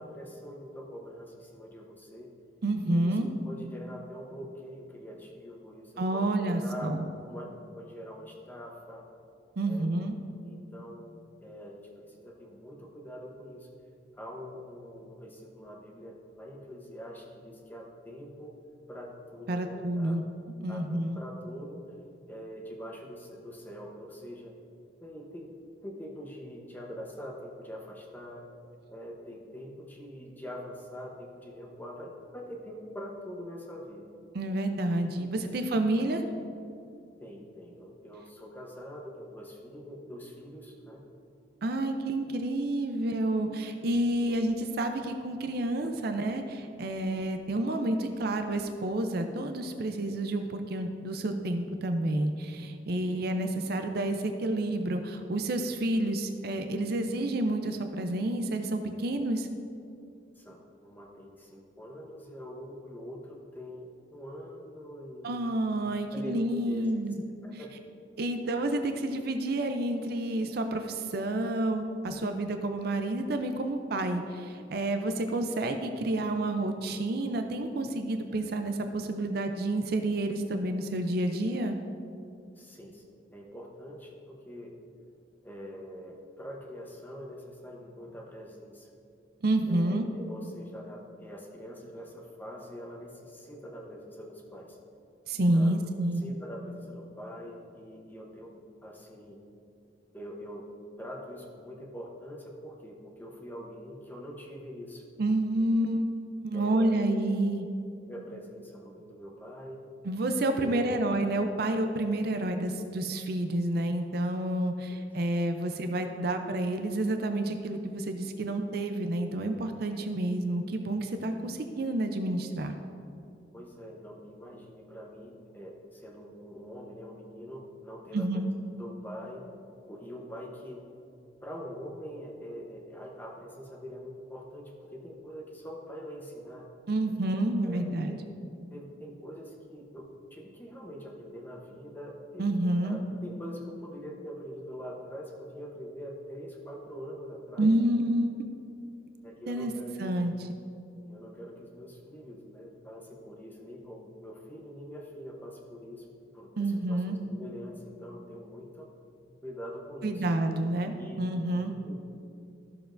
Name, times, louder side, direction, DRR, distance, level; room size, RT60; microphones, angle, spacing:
voice 1, 0.0-2.3 2.8-6.9 7.3-9.1 9.6-9.9 10.4-11.1 11.4-13.7 14.2-18.5 18.9-20.2 20.7-21.8 22.3-24.5 25.0-25.5 25.8-28.4 28.9-34.1 34.8-35.8 37.2-41.0 44.2-44.4 53.0-53.2 60.4-65.5 66.1-66.3 66.7-66.9 67.4-67.7 82.5-84.8 85.4-88.9 89.6-94.8 95.5-95.8 96.2-99.4 100.1-100.7 101.0-105.0 106.5-107.1 108.1-109.8 110.6-111.0 114.9-115.0 123.5-129.4 129.9-130.8 131.4-136.7 137.6-138.2 138.7-140.1 140.3-142.5 142.8-147.7 149.2-150.2 151.1-156.1 156.3-158.9 159.4-160.2 161.0-162.0, equal, 10° left, 0 dB, 0.8 m, -44 dB
voice 2, 2.6-3.3 6.0-7.0 9.6-10.1 19.5-20.2 20.6-21.2 34.3-36.2 41.6-59.5 65.2-67.2 67.5-67.6 68.2-81.8 89.4-90.1 95.3-96.2 105.2-106.1 106.4-107.7 110.0-122.8 128.1-128.5 136.9-138.2 142.4-143.0 147.6-148.3 149.5-149.7 150.0-150.3 156.6-157.2 160.0-161.7, right 1 dB, 55° right, 6 dB, 0.5 m, -29 dB
13.0 x 6.9 x 2.5 m, 2.5 s
head